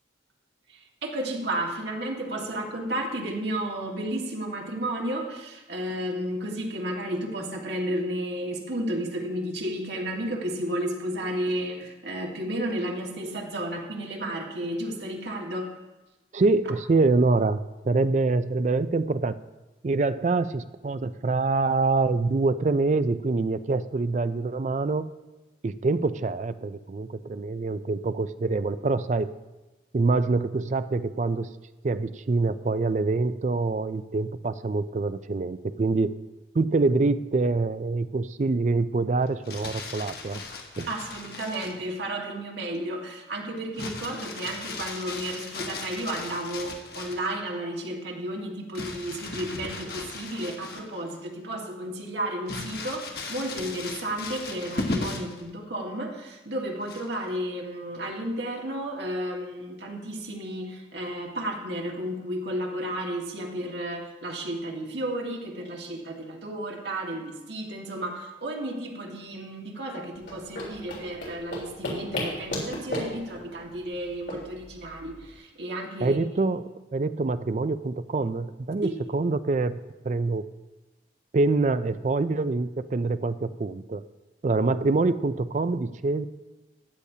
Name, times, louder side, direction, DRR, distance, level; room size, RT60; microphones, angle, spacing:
voice 1, 0.7-15.7 40.9-76.2 78.8-78.9, right 1 dB, 75° right, 0 dB, 1.8 m, -32 dB
voice 2, 16.3-17.6 17.8-19.4 19.8-25.1 25.6-29.3 29.9-31.5 31.8-36.1 36.5-40.4 40.8-40.9 76.0-76.6 76.9-79.8 80.0-80.4 81.3-84.0 84.4-86.3, right 3 dB, 40° right, 13 dB, 0.4 m, -25 dB
Crumpling crinkling, 39.3-41.8 43.8-47.3 48.8-51.1 51.5-51.6 52.5-55.4 56.8-57.3, left 3 dB, 60° left, 1.3 m, -37 dB
sound 1, 70.1-75.4, left 1 dB, 90° left, 3.6 m, -35 dB
15.0 x 9.9 x 2.8 m, 1.1 s
head